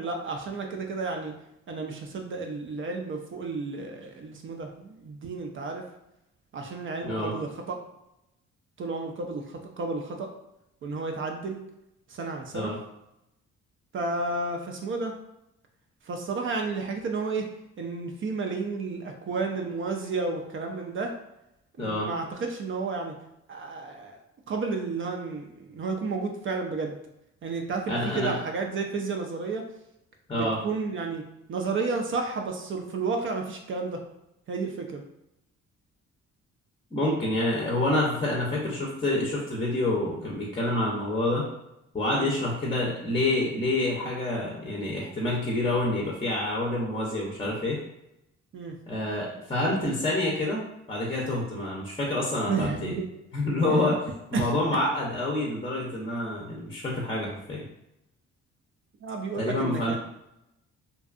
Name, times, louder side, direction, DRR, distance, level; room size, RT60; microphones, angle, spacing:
voice 1, 0.0-1.3 1.7-5.8 6.5-7.8 8.8-10.3 10.8-11.6 12.1-12.7 13.9-15.1 16.0-17.4 17.8-21.1 21.8-23.1 23.5-24.2 24.5-27.0 27.4-29.6 30.3-31.2 31.5-34.0 34.5-35.0 42.1-42.3 48.5-48.8 52.5-53.0 53.7-54.0 54.3-54.5 59.0-60.0, right 4 dB, 45° right, 2 dB, 0.4 m, -32 dB
voice 2, 27.9-28.3 30.3-30.6 36.9-41.4 41.9-47.8 48.9-53.0 53.3-54.0 54.3-57.6 59.4-60.0, left 1 dB, 20° left, -3 dB, 0.6 m, -27 dB
2.6 x 2.3 x 2.4 m, 0.86 s
cardioid pair, 90°, 30 cm